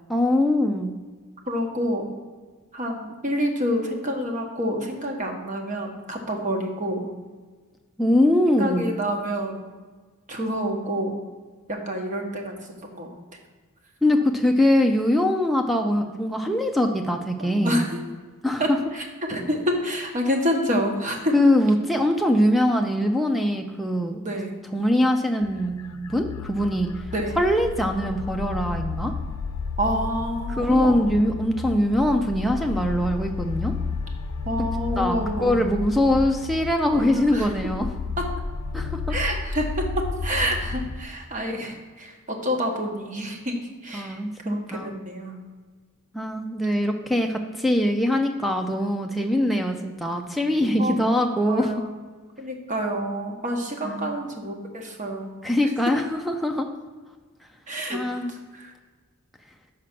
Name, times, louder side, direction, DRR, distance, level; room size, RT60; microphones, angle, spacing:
voice 1, 0.1-0.9 8.0-8.9 14.0-17.9 18.4-18.8 21.3-24.2 24.7-26.9 27.4-29.1 30.5-33.7 35.0-37.9 38.7-39.2 43.9-45.0 46.1-51.7 53.8-54.1 55.4-56.7 57.9-58.3, left 1 dB, ahead, 4 dB, 0.4 m, -22 dB
voice 2, 1.5-2.0 2.7-7.0 8.5-9.6 10.3-11.1 11.7-12.6 12.9-13.1 17.4-18.0 18.6-18.7 18.9-21.3 24.2-24.6 27.1-27.4 29.8-31.0 34.5-35.5 37.1-37.5 38.2-38.3 39.1-39.8 40.2-44.2 44.4-45.4 50.8-51.0 51.5-51.9 52.4-55.4 57.7-58.0 58.6-58.7, equal, 35° right, 2 dB, 1.1 m, -28 dB
sound 1, 25.4-41.0, left 4 dB, 75° left, 0.5 m, -32 dB
6.1 x 5.0 x 5.9 m, 1.4 s
head